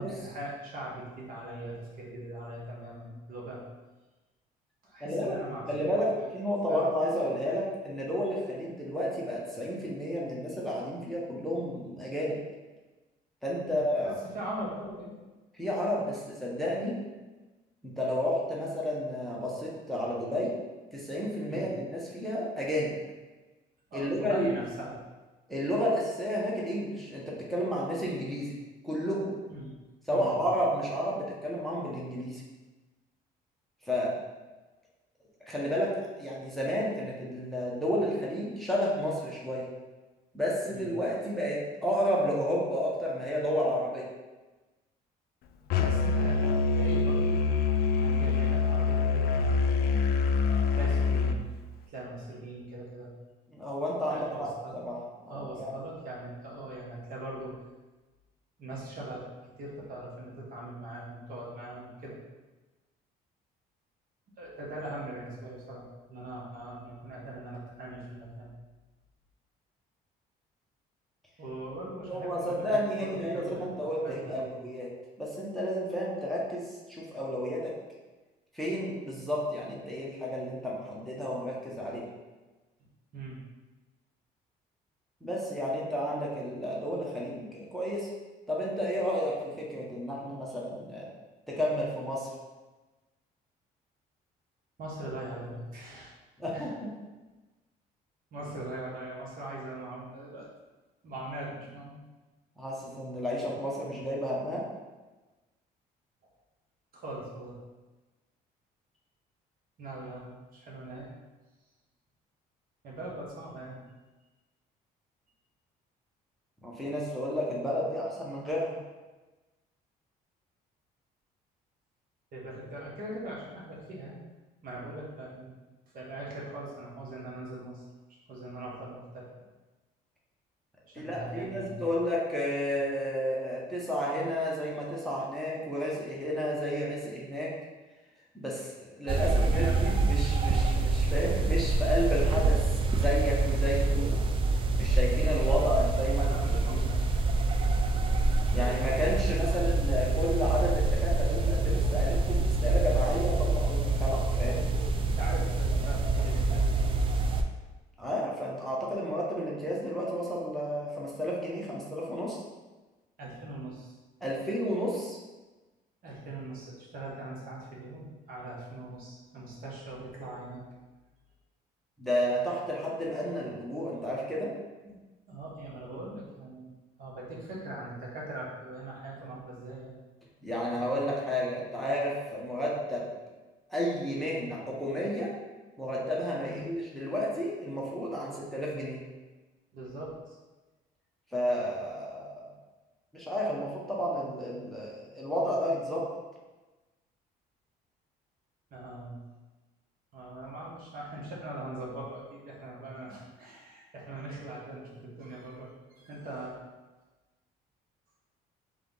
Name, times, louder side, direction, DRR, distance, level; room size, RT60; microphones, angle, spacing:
voice 1, 0.0-3.6 4.8-6.3 6.7-6.9 13.6-15.2 21.5-21.7 23.9-25.0 29.5-29.7 30.1-30.4 40.7-40.8 45.8-47.4 47.9-49.5 50.7-51.5 51.9-53.1 54.1-54.9 55.3-57.5 58.6-62.2 64.4-68.5 71.4-74.5 83.1-83.4 94.8-96.1 96.5-96.7 98.3-100.5 101.0-102.0 106.9-107.6 109.8-111.1 112.8-113.8 122.3-124.2 124.6-125.6 125.9-127.8 128.3-129.3 130.8-131.9 139.2-140.0 145.4-145.6 146.2-147.0 149.4-149.6 154.9-156.9 163.2-163.9 166.0-170.6 174.8-175.0 175.3-176.7 177.0-179.9 186.4-186.6 189.7-190.3 198.7-199.2 200.1-206.6, right 1 dB, 55° right, -4 dB, 1.4 m, -41 dB
voice 2, 5.0-5.4 5.7-12.4 13.4-14.2 15.6-17.0 17.8-20.6 20.9-22.9 23.9-24.5 25.5-28.5 28.8-29.4 30.1-32.4 33.8-34.1 35.5-39.7 40.3-44.1 53.5-54.5 54.8-55.0 55.3-55.7 72.1-74.9 75.2-77.7 78.5-82.0 85.2-88.1 88.5-91.1 91.5-92.3 96.4-96.9 102.6-104.6 116.6-118.8 130.9-137.5 138.3-142.6 142.9-144.2 144.7-146.8 148.5-154.6 158.0-162.4 164.2-165.2 172.0-174.5 180.4-183.1 183.7-185.3 185.8-189.0 191.3-192.4 193.1-196.1, equal, ahead, -5 dB, 1.1 m, -31 dB
Musical instrument, 45.7-51.4, left 4 dB, 65° left, 0.4 m, -25 dB
sound 1, 139.1-157.4, right 3 dB, 30° right, 0.4 m, -26 dB
3.5 x 3.5 x 3.9 m, 1.2 s
cardioid pair, 110°, 17 cm